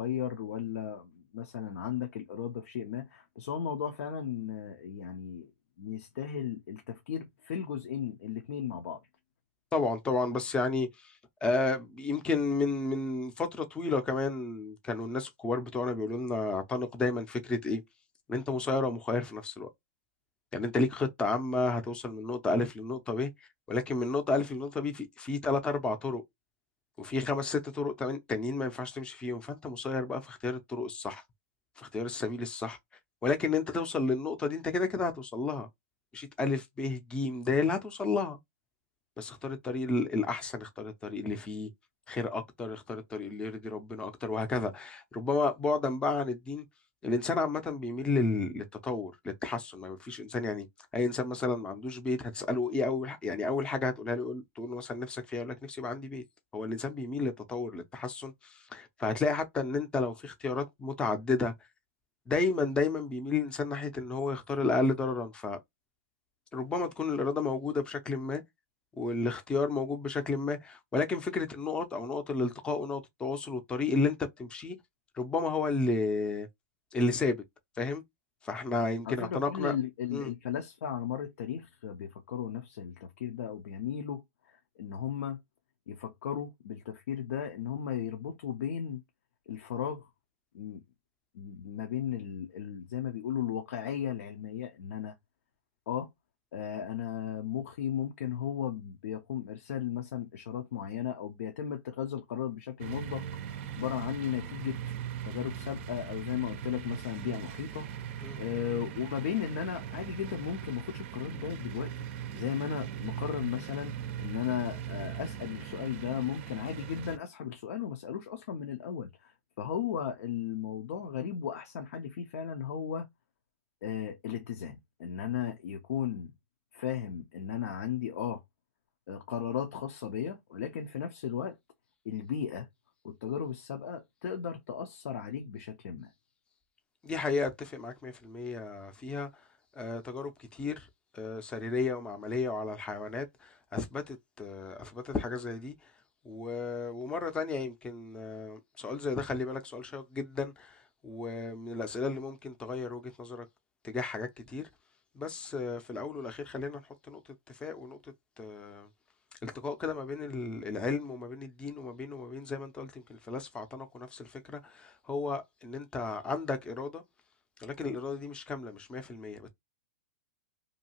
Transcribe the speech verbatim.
تغيّر والّا مثلًا عندك الإرادة في شيء ما، بس هو الموضوع فعلًا آه، يعني يستاهل التفكير في الجزئين الاتنين مع بعض. طبعًا، طبعًا، بس يعني آآ يمكن من من فترة طويلة كمان كانوا الناس الكبار بتوعنا بيقولوا لنا اعتنق دايمًا فكرة إيه، إن أنت مسيّر ومخيّر في نفس الوقت. يعني أنت ليك خطة عامة هتوصل من نقطة أ للنقطة ب، ولكن من نقطة أ للنقطة ب في في ثلاث، أربع طرق، وفي خمس، ست طرق تان تانيين ما ينفعش تمشي فيهم، فأنت مسيّر بقى في اختيار الطرق الصح، في اختيار السبيل الصح، ولكن إن أنت توصل للنقطة دي أنت كده، كده هتوصل لها، مشيت أ، ب، ج، د هتوصل لها، بس اختار الطريق ال الأحسن، اختار الطريق اللي فيه خير أكتر، اختار الطريق اللي يرضي ربنا أكتر وهكذا. ربما بُعدًا بقى عن الدين، الإنسان عامةً بيميل لل للتطوّر، للتحسُّن، ما فيش إنسان يعني أي إنسان مثلًا ما عندوش بيت هتسأله إيه أول ح يعني أول حاجة هتقولها له يقول تقول له مثلًا نِفْسك في إيه؟ هيقول لك نِفْسي يبقى عندي بيت. هو الإنسان بيميل للتطوّر، للتحسُّن، فهتلاقي حتى إن أنت لو في اختيارات متعددة دايمًا، دايمًا بيميل الإنسان ناحية إن هو يختار الأقل ضررًا، فربما تكون الإرادة موجودة بشكلٍ ما والاختيار موجود بشكلٍ ما، ولكن فكرة النُقط أو نقط الالتقاء ونقط التواصل والطريق اللي أنت بتمشيه ربما هو اللي اللي ثابت، فاهم؟ فإحنا على يمكن فكرة كل اعتنقنا. ال ال إمم. الفلاسفة على مر التاريخ بيفكروا نفس التفكير ده أو بيميلوا إن هم يفكروا بالتفكير ده، إن هم يربطوا بين الفراغ م- ما بين ال ال زي ما بيقولوا الواقعية العلمية، إن أنا آه آه، أنا مخي ممكن هو بيقوم إرسال مثلا إشارات معينة أو بيتم اتخاذ القرار بشكل مسبق عبارة عن نتيجة تجارب سابقة أو زي ما قلت لك مثلا بيئة محيطة. آه، وما بين ان انا عادي جدا ممكن ما اخدش القرار ده دلوقتي، زي ما انا مقرر مثلا ان انا آه، اسال السؤال ده، ممكن عادي جدا اسحب السؤال وما اسالوش اصلا من الاول. فهو الموضوع غريب، واحسن حل فيه فعلا هو آه، الاتزان، ان انا يكون فاهم ان انا عندي اه قرارات خاصة بيا، ولكن في نفس الوقت البيئة والتجارب السابقة تقدر تأثر عليك بشكل ما. دي حقيقة أتّفق معاك مية في المية فيها. آآ تجارب كتير آآ سريرية ومعملية وعلى الحيوانات أثبتت آه، أثبتت حاجة زي دي. و ومرّة تانية يمكن آه، سؤال زي ده خلّي بالك سؤال شيّق جدًا، ومن الأسئلة اللي ممكن تغيّر وجهة نظرك تجاه حاجات كتير، بس آه، في الأول والأخير خلّينا نحط نقطة اتفاق ونقطة آه، التقاء كده ما بين ال العلم وما بين الدين وما بين وما بين زي ما أنت قُلت يمكن الفلاسفة اعتنقوا نفس الفكرة، هو إن أنت عندك إرادة، ولكن الإرادة دي مش كاملة، مش مية في المية.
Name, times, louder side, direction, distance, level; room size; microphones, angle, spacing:
voice 1, 0.0-5.5 5.8-9.0 79.0-84.2 84.5-85.4 85.9-89.0 89.5-90.1 90.5-90.8 91.3-95.1 95.9-96.1 96.5-103.2 103.5-104.8 105.2-107.9 108.2-112.1 112.3-123.1 123.8-126.3 126.7-128.4 129.1-131.6 132.1-132.7 133.0-136.1, left 9 dB, 75° left, 0.6 m, -35 dB
voice 2, 9.7-11.1 11.4-17.8 18.3-19.7 20.5-23.3 23.7-26.2 27.0-31.2 31.8-32.8 33.2-35.7 36.1-38.4 39.2-41.7 42.1-46.6 47.0-50.7 50.9-56.2 56.5-61.5 62.3-65.6 66.5-68.4 69.0-74.8 75.2-76.5 76.9-77.4 77.8-78.0 78.4-79.8 80.1-80.3 108.2-108.4 137.0-139.3 139.8-140.9 141.1-145.7 146.3-153.5 153.8-154.6 155.2-156.8 157.1-157.2 157.6-158.0 158.4-158.9 159.4-167.0 167.6-169.5, left 3 dB, 10° left, 0.5 m, -32 dB
sound 1, 102.8-117.2, right 9 dB, 55° right, 0.5 m, -40 dB
2.7 x 2.3 x 2.8 m
hypercardioid pair, 140°, 8 cm